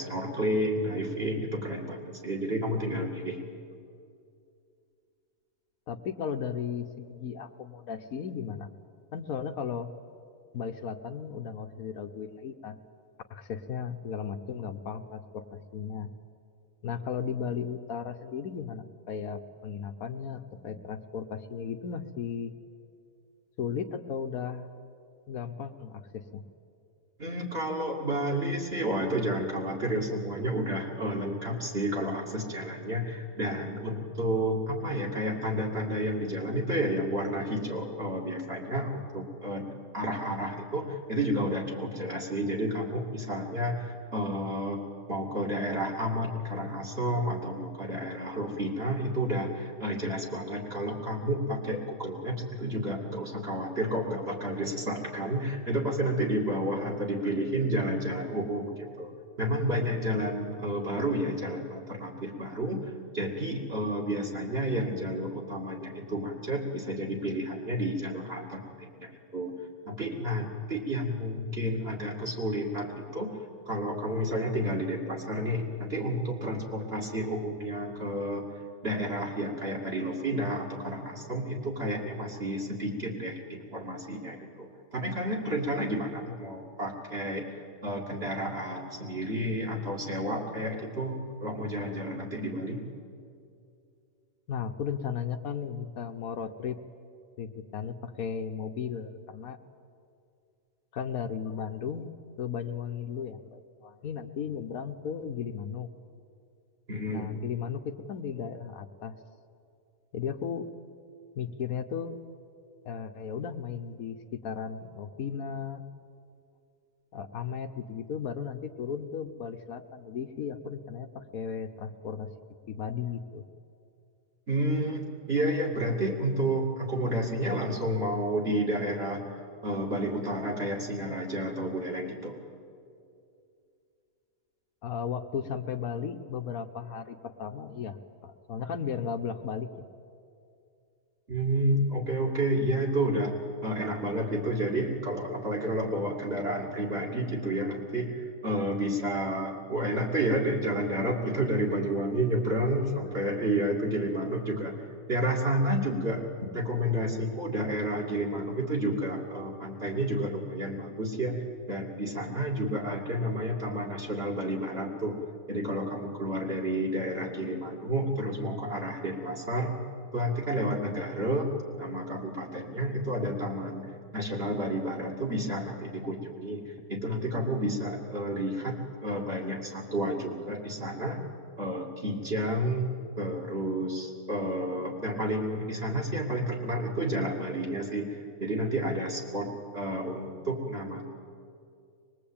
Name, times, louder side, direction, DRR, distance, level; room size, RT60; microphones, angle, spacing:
voice 1, 0.0-3.4 27.2-39.7 39.9-44.8 45.1-59.1 59.4-69.5 69.9-73.4 73.7-78.5 78.8-92.8 106.9-107.3 124.5-125.0 125.3-129.2 129.6-132.4 141.3-143.3 143.6-154.8 155.1-161.4 161.7-165.2 165.5-169.8 170.1-181.2 181.6-191.1, equal, 45° right, -1 dB, 2.6 m, -31 dB
voice 2, 5.9-8.7 9.1-9.9 10.5-12.8 13.3-16.1 16.8-22.5 23.6-24.7 25.3-26.4 86.3-86.4 94.5-96.8 97.4-99.6 100.9-102.1 102.4-105.9 107.1-109.1 110.1-110.7 111.4-112.2 112.8-115.8 117.1-122.3 122.7-123.4 134.8-138.0 138.2-139.7 152.7-153.0, left 7 dB, 90° left, 6 dB, 1.4 m, -35 dB
24.0 x 20.5 x 8.7 m, 2.5 s
omnidirectional pair, 1.4 m